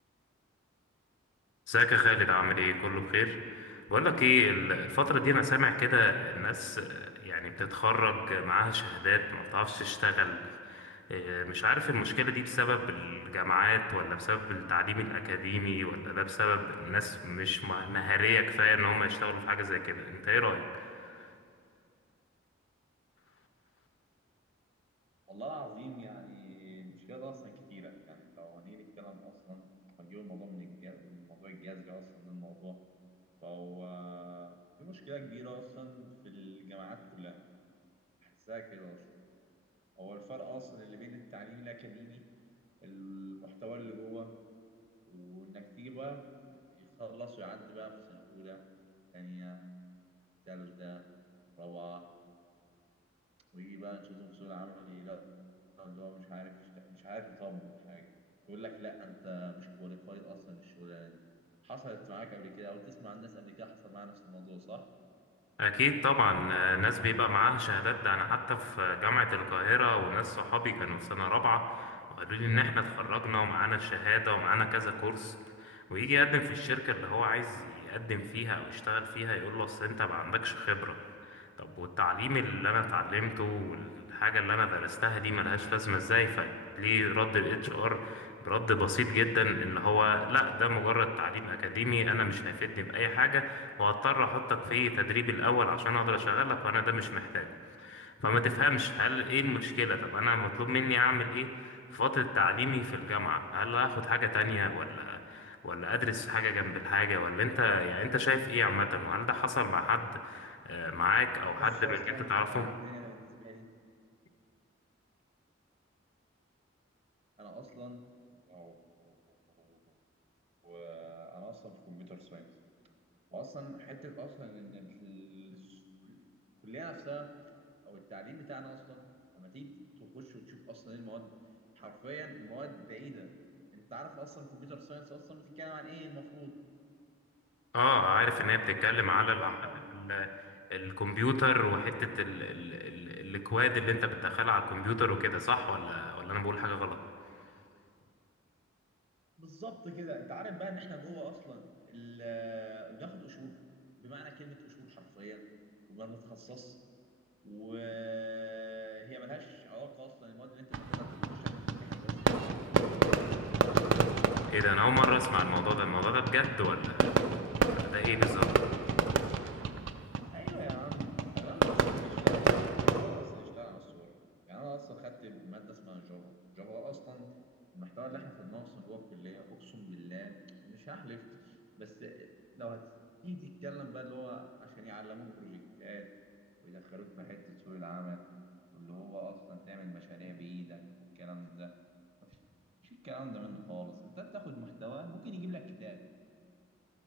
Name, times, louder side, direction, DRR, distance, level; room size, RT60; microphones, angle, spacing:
voice 1, 1.7-10.4 10.6-21.3 65.6-80.9 81.2-86.5 86.8-97.5 97.8-112.7 137.7-139.6 139.9-140.3 140.7-147.0 164.5-167.1 167.8-168.5, left 4 dB, 70° left, 9 dB, 0.6 m, -30 dB
voice 2, 25.3-29.7 30.0-32.8 33.4-37.4 38.2-39.0 40.0-42.2 42.8-44.3 45.1-46.2 46.5-48.6 49.1-49.7 50.5-51.1 51.6-52.1 53.5-55.2 55.8-58.1 58.5-61.2 61.6-64.8 111.6-113.7 117.4-118.0 118.4-119.1 119.6-119.8 120.6-122.5 123.3-126.2 126.6-127.3 127.8-129.0 129.3-131.3 131.8-133.3 133.7-136.6 139.4-140.3 149.4-153.6 154.0-155.4 155.9-156.8 157.4-162.2 170.3-174.1 174.5-177.3 177.7-182.8 183.2-186.1 186.6-188.3 188.7-191.7 192.2-192.4 192.8-196.1, right 1 dB, 30° right, 6 dB, 0.6 m, -46 dB
Fireworks, 160.7-173.0, right 4 dB, 80° right, 0.4 m, -30 dB
13.0 x 5.2 x 6.1 m, 2.3 s
head